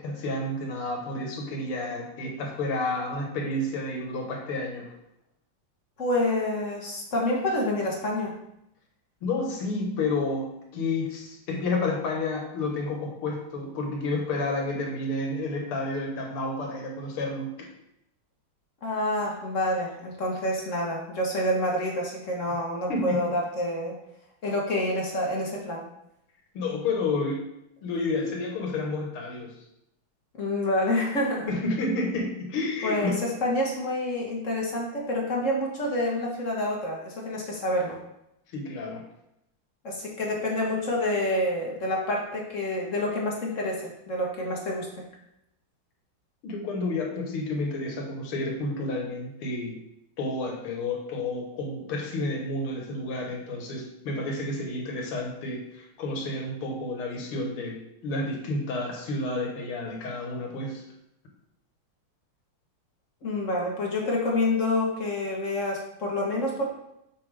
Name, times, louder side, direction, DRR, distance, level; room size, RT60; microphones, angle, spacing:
voice 1, 0.0-4.9 9.2-17.7 22.9-23.3 26.5-27.4 27.8-29.5 31.5-33.1 38.5-39.0 46.4-49.8 50.2-60.8, left 2 dB, 85° left, 1 dB, 2.2 m, -30 dB
voice 2, 6.0-8.3 18.8-24.0 24.4-25.8 30.4-31.5 32.8-38.0 39.8-44.9 63.2-66.7, left 1 dB, 40° left, -2 dB, 1.5 m, -28 dB
7.2 x 5.7 x 3.5 m, 0.82 s
omnidirectional pair, 2.3 m